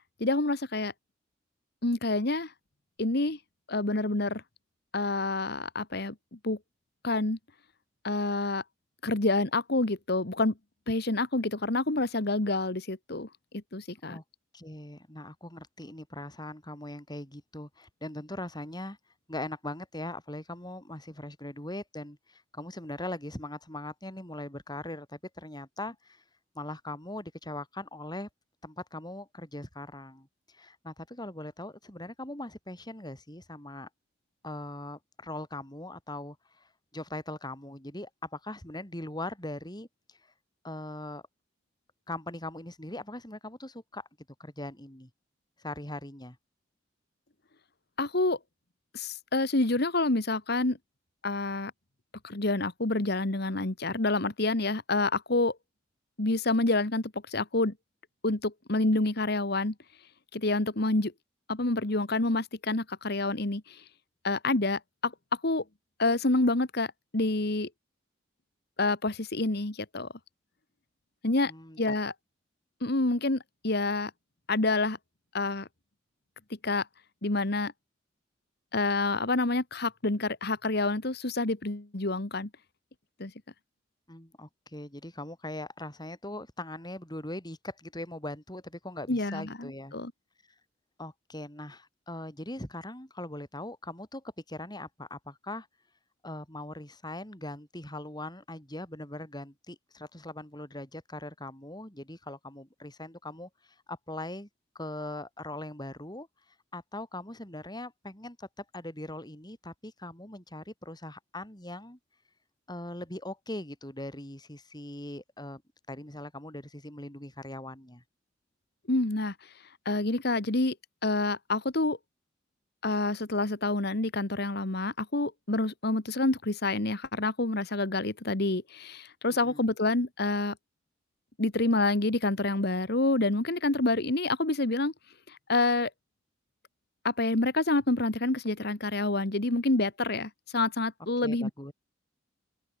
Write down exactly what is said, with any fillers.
Jadi aku merasa kayak, mmm, kayaknya ini, eee, bener-bener, eee, apa ya, bukan, eee, kerjaan aku gitu, bukan passion aku gitu, karena aku merasa gagal di situ. Itu sih, Kak. Oke. Nah, aku ngerti nih perasaan kamu yang kayak gitu, dan tentu rasanya nggak enak banget ya, apalagi kamu masih fresh graduate dan kamu sebenarnya lagi semangat-semangatnya nih mulai berkarir, tapi ternyata malah kamu dikecewakan oleh tempat kamu kerja sekarang. Nah, tapi kalau boleh tahu sebenarnya kamu masih passion nggak sih sama, eee, role kamu atau job title kamu? Jadi apakah sebenarnya di luar dari, eee, company kamu ini sendiri, apakah sebenarnya kamu tuh suka gitu kerjaan ini, sehari-harinya? Aku s eee, sejujurnya kalau misalkan, eee, pekerjaan aku berjalan dengan lancar, dalam artian ya, eee, aku bisa menjalankan tupoksi aku untuk melindungi karyawan gitu ya, untuk menju apa, memperjuangkan, memastikan hak-hak karyawan ini, eee, ada, ak aku, eee, seneng banget, Kak, di, eee, posisi ini gitu. Hanya Mmm, tap ya mhm, mungkin ya adalah, eee, ketika di mana, eee, apa namanya, hak dan kar hak karyawan itu susah diperjuangkan, itu sih, Kak. mmm, oke. Jadi kamu kayak rasanya tuh tangannya dua-duanya diikat gitu ya, mau bantu tapi kok nggak Iya, bisa gitu ya? betul. Oke. Nah, eee, jadi sekarang kalau boleh tahu kamu tuh kepikirannya apa? Apakah, eee, mau resign ganti haluan aja, bener-bener ganti seratus delapan puluh derajat karir kamu, jadi kalau kamu resign tuh kamu apply ke role yang baru, atau kamu sebenarnya pengen tetap ada di role ini, tapi kamu mencari perusahaan yang, eee, lebih oke gitu dari sisi, eee, tadi misalnya kamu dari sisi melindungi karyawannya? Mmm, nah, eee, gini, Kak, jadi, eee, aku tuh, eee, setelah setahunan di kantor yang lama, aku merus memutuskan untuk resign ya, karena aku merasa gagal itu tadi. Terus aku Mhm. kebetulan, eee, diterima lagi di kantor yang baru dan mungkin di kantor baru ini aku bisa bilang, eee, apa ya, mereka sangat memperhatikan kesejahteraan karyawan, jadi mungkin better ya, sangat-sangat Oke, lebih bagus.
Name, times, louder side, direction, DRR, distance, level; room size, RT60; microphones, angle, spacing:
voice 1, 0.2-0.9 1.8-2.5 3.0-3.4 3.7-4.4 4.9-6.1 6.4-6.6 7.0-7.4 8.0-8.6 9.0-10.5 10.9-13.3 13.5-14.2 48.0-48.4 48.9-50.8 51.2-51.7 52.2-55.6 56.2-57.7 58.2-59.7 60.3-61.1 61.5-63.8 64.2-65.1 65.4-65.6 66.0-66.9 67.1-67.7 68.8-70.1 71.2-71.5 71.8-72.1 72.8-74.1 74.5-75.0 75.3-75.7 76.6-76.8 77.2-77.7 78.7-82.5 83.2-83.3 89.1-90.1 118.9-119.3 119.8-120.7 121.0-122.0 122.8-130.5 131.4-134.9 135.3-135.9 137.0-141.5, left 2 dB, 60° left, 1.8 m, -28 dB
voice 2, 14.5-19.0 19.3-26.2 26.5-28.3 28.6-33.9 34.4-40.2 40.6-41.2 42.1-44.1 44.4-45.1 45.6-46.4 71.5-71.9 84.1-90.0 91.0-95.7 96.2-104.5 104.7-106.3 106.7-112.0 112.7-115.6 115.9-118.0 129.3-129.7 141.2-141.7, left 1 dB, 20° left, 6.1 m, -40 dB
open air
head